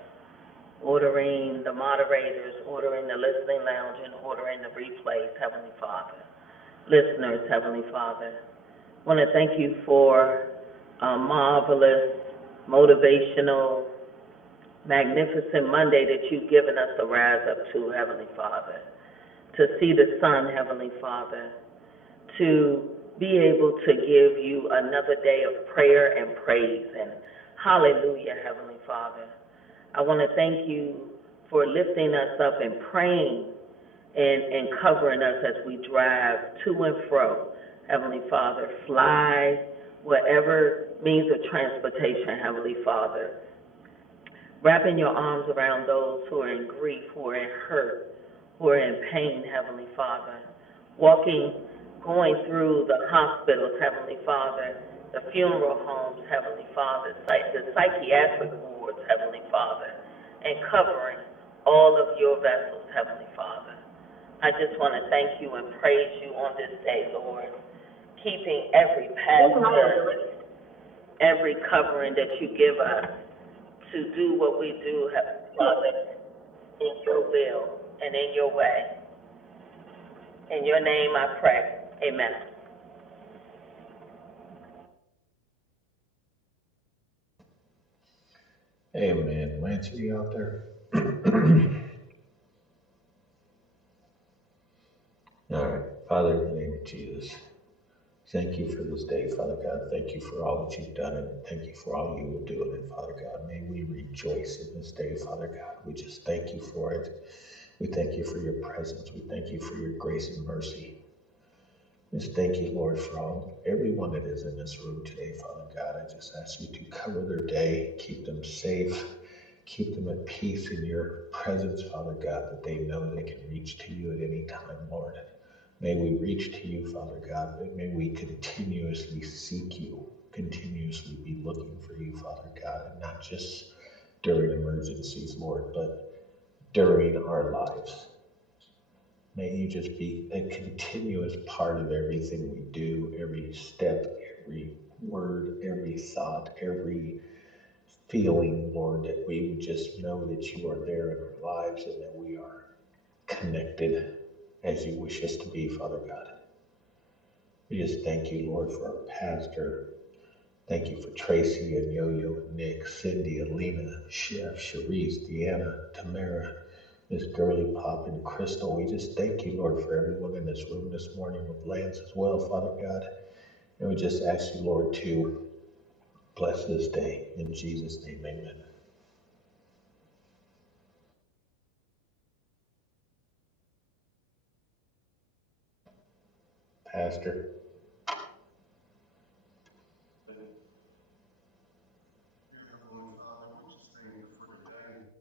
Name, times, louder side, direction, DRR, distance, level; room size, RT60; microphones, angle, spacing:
voice 1, 0.8-8.4 9.0-10.5 11.0-13.8 14.8-18.8 19.1-19.2 19.5-21.5 22.3-22.8 23.1-29.3 29.9-31.1 31.5-33.5 34.1-37.4 37.9-39.6 40.0-40.7 41.0-43.3 44.3-47.9 48.6-50.4 51.0-61.3 61.6-67.6 68.2-70.4 70.9-75.3 75.5-75.9 76.8-77.7 78.0-78.9 79.8-81.7 82.0-82.5 82.8-84.8, right 4 dB, 20° right, 6 dB, 1.3 m, -24 dB
voice 2, 88.9-90.5 90.9-91.9 95.5-95.8 96.1-97.4 98.3-110.9 112.1-125.2 125.8-130.0 130.3-135.9 136.7-138.1 139.3-144.7 145.0-147.6 148.1-152.6 153.3-154.1 154.6-156.3 157.7-159.8 160.7-173.1 173.3-173.5 173.8-175.3 176.4-178.5 186.8-187.4 188.1-188.2, equal, 5° right, -1 dB, 4.9 m, -31 dB
voice 3, 192.5-194.1 194.4-195.0, right 1 dB, 85° left, 0 dB, 6.8 m, -49 dB
21.5 x 18.0 x 2.5 m, 0.87 s
figure-of-eight pair, 90°, 0 cm